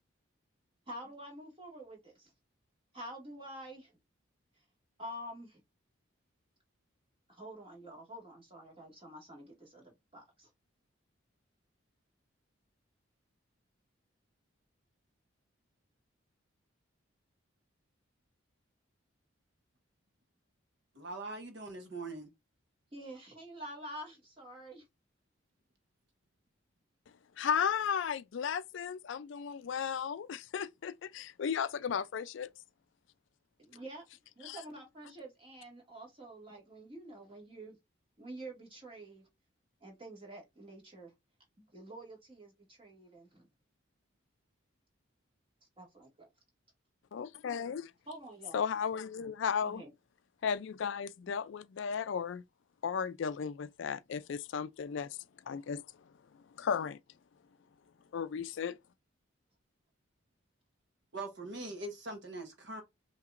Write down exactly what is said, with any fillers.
How do I move forward with this? How do I, um, hold on, y'all, hold on. Sorry, I gotta tell my son to get this other box. Lala, how you doing this morning? Yeah, hey Lala, sorry. Hi, blessings. I'm doing well. What y'all talking about, friendships? Yeah, we're talking about friendships, and also like when you know when you when you're betrayed and things of that nature, your loyalty is betrayed and stuff like that. Okay. Hold on, y'all. So how are you? How have you guys dealt with that, or are dealing with that? If it's something that's, I guess, current or recent. Well, for me, it's something that's current.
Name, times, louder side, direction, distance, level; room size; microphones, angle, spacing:
voice 1, 0.9-2.3 2.9-3.9 4.6-4.7 5.0-5.6 7.3-10.5 22.9-24.9 33.6-34.0 34.4-37.8 38.2-39.3 39.8-41.1 41.6-43.5 45.8-46.3 48.1-48.6 49.6-49.9, right 1 dB, 25° right, 1.9 m, -48 dB
voice 2, 20.9-22.3 61.1-62.8, right 2 dB, 60° right, 1.2 m, -42 dB
voice 3, 27.4-32.5 34.4-34.6 47.1-47.9 48.5-49.8 50.4-52.4 52.8-55.2 55.5-55.8 56.6-57.0 58.1-58.7, left 7 dB, 65° left, 0.4 m, -35 dB
5.8 x 2.9 x 2.5 m
head